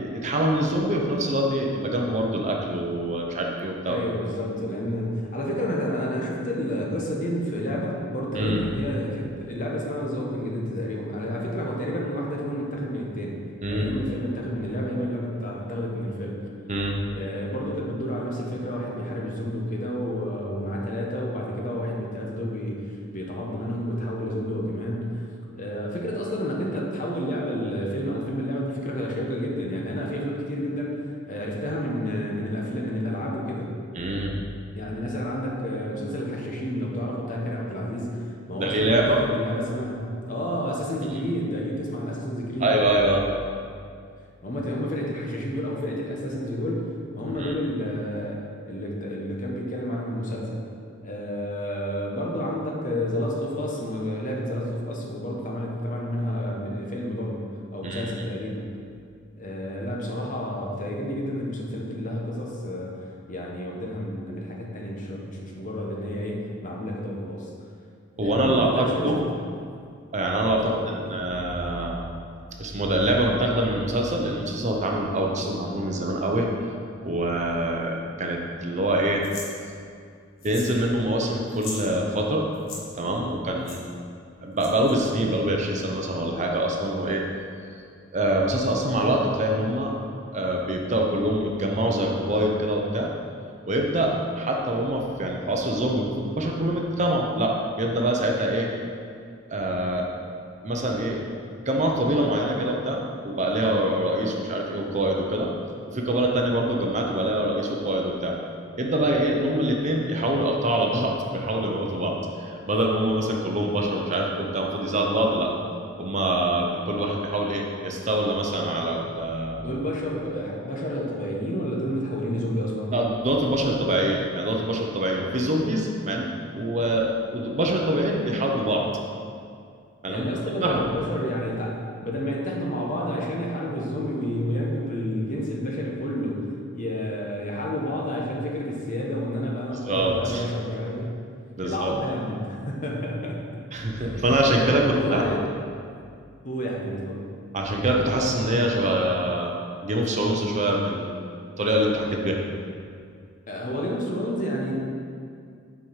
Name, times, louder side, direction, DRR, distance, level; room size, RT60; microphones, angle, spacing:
voice 1, 0.0-4.0 8.4-8.6 13.6-13.9 16.7-16.9 34.0-34.3 38.6-39.2 42.6-43.2 47.4-47.5 57.8-58.1 68.2-69.2 70.1-70.7 71.1-72.0 72.6-76.5 77.0-79.2 80.4-82.5 82.9-83.8 84.4-87.2 88.1-89.9 90.3-93.1 93.7-98.7 99.5-100.1 100.6-101.2 101.5-105.5 105.9-108.4 108.8-115.5 116.0-119.6 122.9-126.3 126.5-128.8 130.0-130.2 130.6-130.8 139.9-140.4 141.6-141.9 143.7-145.3 147.5-149.5 149.8-151.1 151.6-152.4, right 1 dB, 35° right, 0 dB, 0.8 m, -25 dB
voice 2, 3.9-13.4 13.7-16.4 17.1-25.3 25.5-33.7 34.7-42.7 44.4-50.6 51.0-58.7 59.4-67.5 68.2-69.2 70.6-71.1 118.8-118.9 119.6-123.0 130.1-136.5 136.7-141.2 141.6-143.6 144.0-144.2 144.6-145.4 146.4-147.3 153.5-154.7, equal, 40° left, -1 dB, 1.1 m, -30 dB
sound 1, 79.2-79.5 80.4-80.8 81.0-81.1 81.5-81.8 82.5-82.8 83.7-83.8 84.6-84.9, left 3 dB, 85° left, 1.5 m, -38 dB
7.5 x 4.8 x 5.7 m, 2.3 s
head